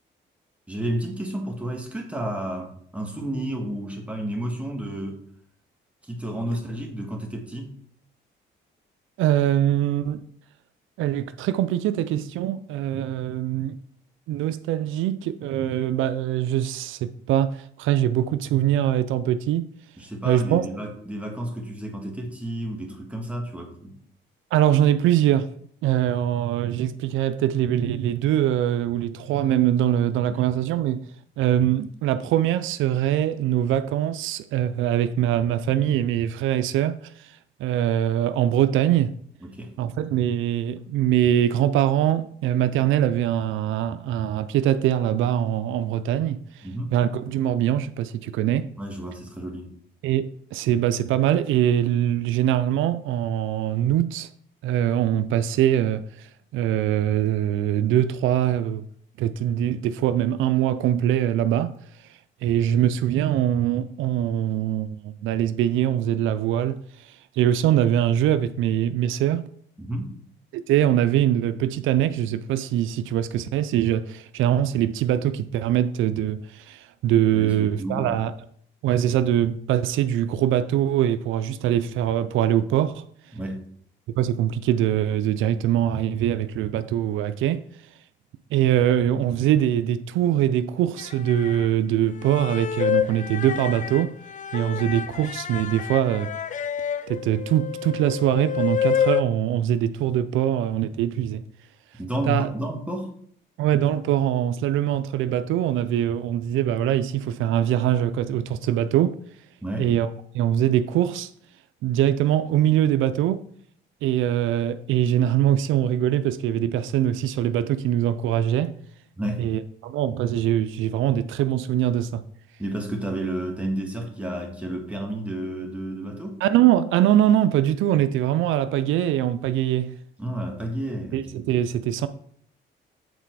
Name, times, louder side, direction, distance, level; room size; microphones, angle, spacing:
voice 1, 0.7-5.2 6.0-7.7 20.0-24.0 30.3-30.4 39.4-39.7 46.6-46.9 48.8-49.7 69.8-70.1 77.3-78.2 83.3-83.6 102.0-103.1 109.6-109.9 119.2-119.4 122.6-126.4 130.2-131.4, right 1 dB, 5° right, 1.9 m, -31 dB
voice 2, 9.2-10.2 11.0-13.8 14.3-19.7 20.3-20.6 24.5-25.5 25.8-31.1 31.4-39.1 39.8-48.7 50.0-54.3 54.6-58.8 59.2-61.7 62.4-69.5 70.5-78.3 78.8-83.0 84.2-87.6 88.5-94.2 94.5-96.3 97.1-101.4 102.3-102.5 103.6-109.2 109.8-110.1 110.3-111.3 111.8-113.4 114.0-118.8 119.4-122.2 126.4-129.9 131.1-132.1, right 11 dB, 85° right, 0.4 m, -23 dB
sound 1, 91.0-91.7 92.2-99.2, left 8 dB, 40° left, 0.5 m, -28 dB
8.1 x 4.1 x 4.7 m
cardioid pair, 90°, 20 cm